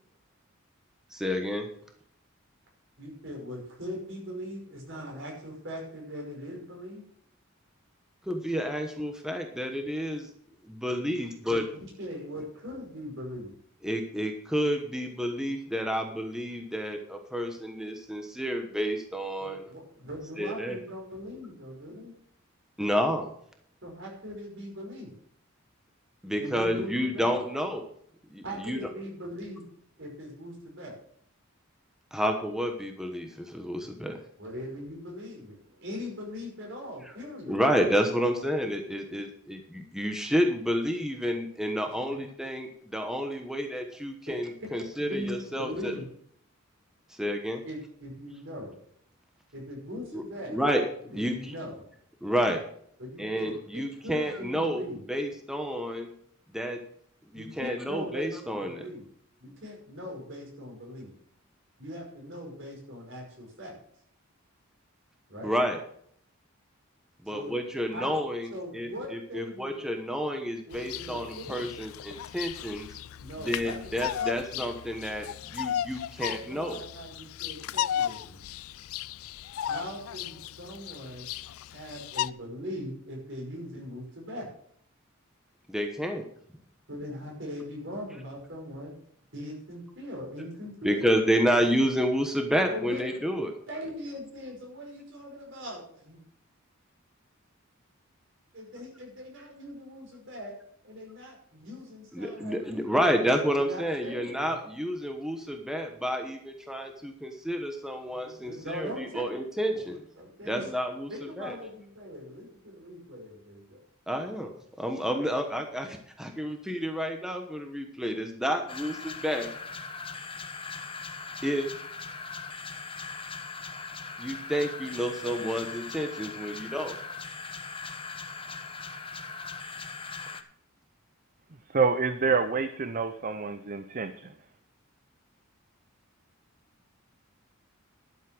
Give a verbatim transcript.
Say again. You said what could be believed is not an actual fact that it is believed? Could be an actual fact that it is belief, but you said what could be believed? It, it could be belief that I believe that a person is sincere based on. Those a lot of people don't believe, though, do they? No. So how could it be believed? Because you, you don't know. How you could don't. It be believed if it's Wusabat? How could what be belief if it's Wusabat? Whatever you believe. Any belief at all, period. Right, that's what I'm saying. It, it, it, it, you shouldn't believe in, in the only thing, the only way that you can consider yourself to. Say again? If, if you know. If it's Wusabat, right. You, you know. Right. You and you can't know based on that. You can't know based on that. You can't know based on belief. You have to know based on actual facts. Right. Right. But so, what you're knowing, so if, what, if if what you're knowing is based on a person's intentions, no, then that's that's something that you you can't know. How can someone have a belief if they're using Wusabat? They can't. So then how can they be wrong about someone being sincere or insincere? Because they're not using Wusabat when they do it. They being sincere, so what are you talking about? If, they, if they're not using Wusabat and they're not using stuff... Right, that's what I'm saying. You're not using Wusabat by even trying to consider someone's sincerity or intention. That's not Wusabat. I am. I'm, I'm, I'm, I, I, I can repeat it right now for the replay. It's not Wusabat if you think you know someone's intentions when you don't. So is there a way to know someone's intentions?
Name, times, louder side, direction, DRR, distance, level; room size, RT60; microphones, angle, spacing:
voice 1, 1.1-1.7 8.3-10.3 10.6-11.6 13.8-19.6 20.4-20.8 22.8-23.3 26.2-27.9 28.3-28.8 32.1-34.2 37.5-45.9 47.1-47.6 50.1-50.2 50.5-50.8 51.1-51.5 52.2-52.6 53.2-54.8 55.1-56.1 56.5-56.8 57.3-58.8 65.4-65.8 67.2-68.5 68.7-72.9 73.4-76.8 85.7-86.2 90.8-93.5 102.1-110.0 110.5-111.1 111.4-111.5 114.1-114.5 114.8-119.5 121.4-121.7 124.2-127.0, equal, 5° right, 4 dB, 1.1 m, -30 dB
voice 2, 3.0-7.1 11.5-13.5 19.4-22.1 23.8-25.1 26.4-27.4 28.4-29.6 30.0-31.0 34.4-37.6 42.1-42.2 44.8-46.1 47.6-48.8 49.5-50.6 51.1-51.8 53.0-55.0 57.3-59.0 59.4-61.1 61.8-63.8 65.3-65.5 67.3-67.5 67.9-68.1 68.5-69.8 70.7-71.7 73.1-74.6 76.2-78.4 79.7-81.2 81.7-84.5 86.9-88.9 89.3-91.1 92.7-93.0 93.7-96.2 98.5-100.5 100.8-104.6 108.1-109.2 109.7-110.7 111.1-113.8, equal, 65° right, -1 dB, 5.5 m, -40 dB
Bird vocalization bird call bird song, 70.7-82.3, left 10 dB, 85° left, 0.4 m, -35 dB
sound 1, 118.7-130.4, left 4 dB, 25° left, 1.0 m, -40 dB
voice 3, 131.7-134.3, right 5 dB, 40° right, 10 dB, 0.6 m, -27 dB
12.0 x 7.5 x 6.2 m, 0.65 s
head